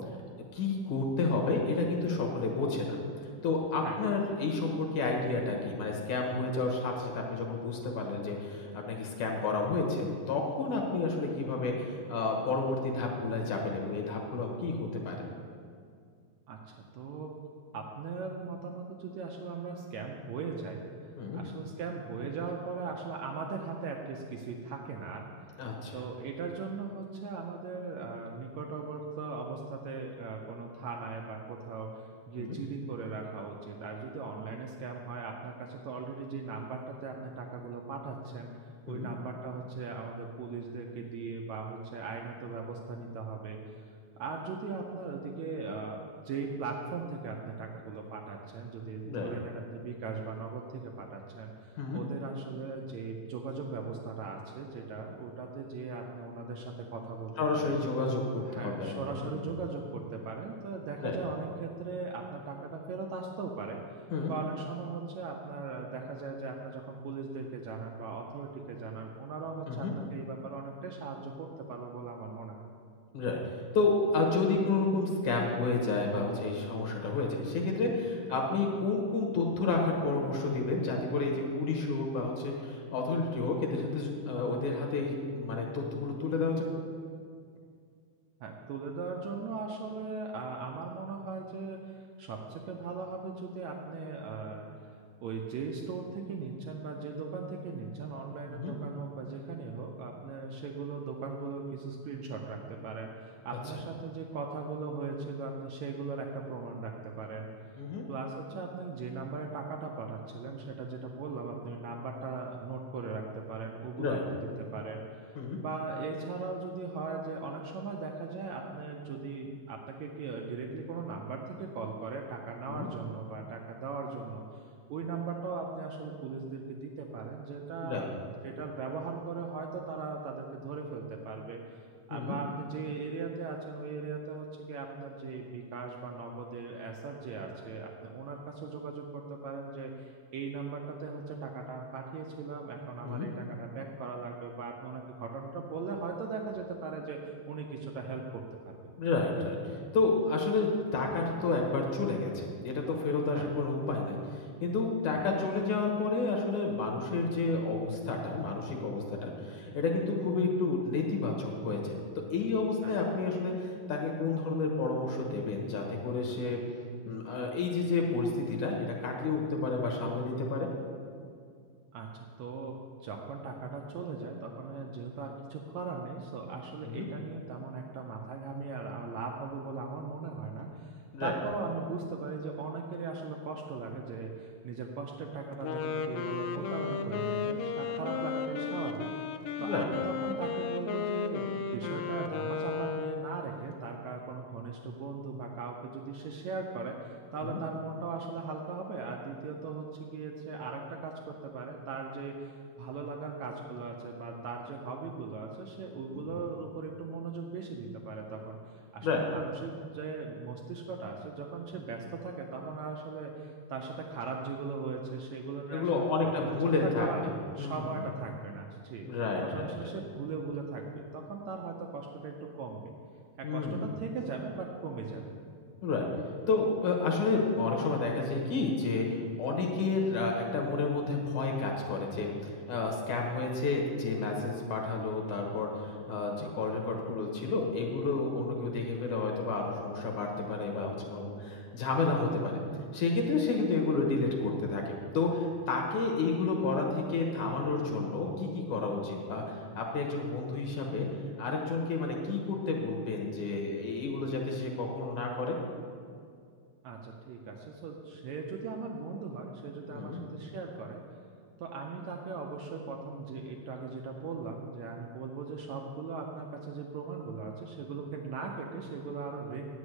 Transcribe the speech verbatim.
কি করতে হবে এটা কিন্তু সকলে বোঝে না। তো হুম। আপনার এই সম্পর্কে আইডিয়াটা কি? মানে স্ক্যাম হয়ে যাওয়ার সাথে, সাথে আপনি যখন বুঝতে পারলেন যে আপনাকে স্ক্যাম করা হয়েছে, তখন আপনি আসলে কিভাবে আ পরবর্তী ধাপগুলায় যাবেন এবং এই ধাপগুলো কি হতে পারে? আচ্ছা, তো আপনার মতামতে যদি আসলে আমরা স্ক্যাম হয়ে যাই, হুম, আসলে স্ক্যাম হয়ে যাওয়ার পরে আসলে আমাদের হাতে at least কিছুই থাকে না আর। তো আচ্ছা। এটার জন্য হচ্ছে আমাদের আ নিকটবর্ত অবস্থাতে আ কোনো থানায় বা কোথাও গিয়ে হুম, জিডি করে রাখা উচিত। আর যদি অনলাইনে স্ক্যাম হয়, আপনার কাছে তো অলরেডি যে নাম্বারটাতে আপনি টাকাগুলো পাঠাচ্ছেন, ওই হুম, নাম্বারটা হচ্ছে আমাদের পুলিশদেরকে দিয়ে বা হচ্ছে আইনত ব্যবস্থা নিতে হবে। আর যদি আপনার ওদিকে আ যেই প্ল্যাটফর্ম থেকে আপনি টাকাগুলো পাঠাচ্ছেন, যদি ধরে রাইট। নেন আপনি বিকাশ বা নগদ থেকে পাঠাচ্ছেন, হুম, ওদের আসলে যে যোগাযোগ ব্যবস্থাটা আছে যেটা, ওটাতে যেয়ে আপনি ওনাদের সাথে কথা বলতে সরাসরি পারেন। যোগাযোগ করতে হ্যাঁ, হবে আপনাকে। সরাসরি যোগাযোগ করতে পারেন। তো দেখা রাইট। যায় অনেক ক্ষেত্রে আপনার টাকাটা ফেরত আসতেও পারে। হুম, বা অনেক সময় হচ্ছে আপনার দেখা যায় যে আপনার যখন পুলিশদেরকে জানান বা অথরিটিকে জানান, ওনারাও হচ্ছে হুম। আপনাকে এই ব্যাপারে অনেকটাই সাহায্য করতে পারবে বলে আমার মনে হয়। রাইট। তো আ যদি কোন রকম স্ক্যাম হয়ে যায় বা হচ্ছে এই সমস্যাটা হয়ে যায়, সেক্ষেত্রে আপনি কোন, কোন তথ্য রাখার পরামর্শ দিবেন? যাতে করে এই যে পুলিশ হোক বা হচ্ছে অথরিটি হোক এদের সাথে আ ওদের হাতে এই মানে তথ্যগুলো তুলে দেওয়া যায়? হ্যাঁ, তুলে দেওয়ার জন্য আসলে আ আমার মনে হয় যে সবথেকে ভালো হবে যদি আপনি আ ওই যে স্টোর থেকে নিচ্ছেন বা যে দোকান থেকে নিচ্ছেন, অনলাইনের হুম, দোকান হোক বা যেখানেই হোক, আপনি সেগুলো দোকানগুলোর কিছু স্ক্রিনশট রাখতে পারেন। আচ্ছা। আপনার সাথে যে কথাগুলো হয়েছিল আপনি সেগুলোর একটা প্রমাণ রাখতে পারেন। হু, হু। প্লাস হচ্ছে আপনি যে নাম্বারে টাকাটা পাঠাচ্ছিলেন সেটা যেটা বললাম আপনি ওই নাম্বারটা নোট করে রাখতে পারেন, ওগুলো রাইট। আপনি দিতে পারেন। হুম, বা এছাড়াও যদি হয় যে অনেক সময় দেখা যায় আপনার যদি আপনাকে কে ডিরেক্টলি কোনো নাম্বার থেকে কল করে টাকা নেওয়ার হুম, জন্য বা টাকা দেওয়ার জন্য, ওই নাম্বারটাও আপনি আসলে পুলিশদেরকে দিতে পারেন। যেটা রাইট। এটার ব্যবহার করে হয়তো তারা তাদেরকে ধরে ফেলতে পারবে। আ হুম, বা আপনি যে এরিয়াতে আছেন ওই এরিয়াতে হচ্ছে গিয়ে আপনার যে বিকাশ বা নগদের এসার যে আছে, আপনি উনার কাছেও যোগাযোগ করতে পারেন যে এই নাম্বারটাতে হচ্ছে টাকাটা আমি পাঠিয়েছিলাম। এখন আমার হুম। এই টাকাটা ব্যাক করা লাগবে বা আপনি উনাকে ঘটনাটা বললে হয়তো দেখা যেতে পারে যে উনি কিছুটা হেল্প করতে পারবে। Right, right. তো আসলে টাকাটা তো একবার চলে গেছে। এটা তো ফেরত আসার হ্যাঁ, কোনো উপায় নাই। কিন্তু টাকা চলে যাওয়ার পরে আসলে মানুষের যে অবস্থাটা, মানসিক অবস্থাটা, এটা কিন্তু খুবই একটু নেতিবাচক হয়ে যায়। তো এই অবস্থায় হ্যাঁ। আপনি আসলে তাকে কোন ধরনের পরামর্শ দেবেন? যাতে করে সে উম আ এই যে, যে পরিস্থিতিটা এটা কাটিয়ে উঠতে পারে বা সামলে নিতে পারে? আচ্ছা, তো যখন টাকাটা চলে যায় তখন এ যেহেতু আর কিছু করার নেই, সো আসলে হুম, এটা নিয়ে তেমন একটা মাথা ঘামিয়ে আর আ লাভ হবে বলে আমার মনে হয় না। রাইট। তারপরেও আমি বুঝতে পারি যে অনেকেরই আসলে কষ্ট লাগে যে নিজের কষ্টের টাকাটা যখন কেউ এভাবে প্রতারণা করে নিয়ে যায়, তার খারাপ লাগাটাই স্বাভাবিক। তো রাইট, আমি রাইট। তখন তাকে বলব যে বিষয়টা ধামাচাপা দিয়ে না রেখে তার কা কোনো ঘনিষ্ঠ বন্ধু বা কাউকে যদি সে শেয়ার করে তাহলে হুম, তার মনটাও আসলে হালকা হবে। আর দ্বিতীয়ত হচ্ছে গিয়ে যে আরেকটা কাজ করতে পারে। তার যে ভালো লাগার কাজগুলো আছে বা তার যে হবি গুলো আছে সে হুম, ওইগুলোর উপর একটু মনোযোগ বেশি দিতে পারে তখন। আসলে রাইট। মানসিক যে মস্তিষ্কটা আছে যখন সে ব্যস্ত থাকে তখন আর আসলে তার সাথে খারাপ যেগুলো হয়েছে সেগুলো নিয়ে এগুলো আসলে খুব অনেকটা একটা ভুলে চিন্তা করার থাকে। হুম, হুম। সময়টা থাকবে না। জি। রাইট, তখন রাইট, আসলে রাইট। সে ভুলে, ভুলে থাকবে। তখন তার হয়তো কষ্টটা একটু কমবে। হ্যাঁ, হুম। কষ্টটা থেকে যাবে বাট কমে যাবে। রাইট। তো আ আসলে অনেক সময় দেখা যায় কি যে অনেকের আ একটা মনের মধ্যে ভয় কাজ করে যে আ স্ক্যাম হয়েছে, যে মেসেজ পাঠালো তারপর আ যে কল রেকর্ড গুলো ছিল এগুলো অন্য কেউ দেখে ফেলে হয়তোবা আরো সমস্যা বাড়তে পারে বা হচ্ছে কোনো ঝামেলা হতে পারে। সেক্ষেত্রে সে কিন্তু এগুলো ডিলিট করতে থাকে। তো তাকে এইগুলো করা থেকে থামানোর জন্য কি, কি করা উচিত? বা আপনি একজন বন্ধু হিসাবে আরেকজনকে মানে কি করতে বলবেন যে এগুলো যাতে সে কখনো না করে? আচ্ছা, ঠিক আছে। সো সে যদি আমার বন্ধু হয়, সে যদি হুম, আমার সাথে শেয়ার করে, তো আমি তাকে অবশ্যই প্রথম যে একটু আগে যেটা বললাম যে আমি বলব যে সবগুলো আপনার কাছে যে প্রমাণগুলো আছে সেগুলোকে না কেটে সেগুলো আরো রে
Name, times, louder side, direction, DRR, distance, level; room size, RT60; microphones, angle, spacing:
voice 1, 0.5-2.9 3.4-15.2 21.2-21.4 25.6-26.0 32.3-32.6 38.9-39.1 49.0-49.3 51.8-52.0 57.4-59.5 61.0-61.2 64.1-64.3 69.7-69.9 73.1-73.4 73.7-86.7 98.5-98.7 107.8-108.0 114.0-114.2 115.4-115.6 122.7-122.9 127.8-128.1 132.1-132.4 143.0-143.3 149.0-162.0 162.3-166.6 167.0-170.7 176.8-177.1 181.1-181.4 189.6-189.9 197.4-197.6 206.2-206.3 209.0-209.2 215.7-217.3 217.6-217.8 219.0-219.7 223.4-223.8 225.8-226.1 226.5-242.6 242.9-244.8 245.1-251.1 251.4-255.6 259.9-260.2, left 3 dB, 70° left, 1 dB, 2.5 m, -31 dB
voice 2, 16.5-17.3 17.7-20.8 21.3-25.3 25.9-38.5 38.9-57.8 58.4-63.8 64.3-72.7 78.3-78.4 88.4-94.9 95.2-107.5 108.1-124.4 124.9-128.1 128.4-131.8 132.1-148.9 153.3-153.5 155.1-155.3 162.8-162.9 171.9-172.1 172.4-172.8 173.0-217.2 217.6-219.1 219.4-222.9 223.4-225.3 256.8-261.0 261.6-269.6, right 4 dB, 75° right, 1 dB, 1.7 m, -39 dB
Wind instrument woodwind instrument, 185.5-193.4, left 6 dB, 90° left, 2.3 m, -34 dB
9.6 x 6.1 x 8.0 m, 2.2 s
omnidirectional pair, 3.8 m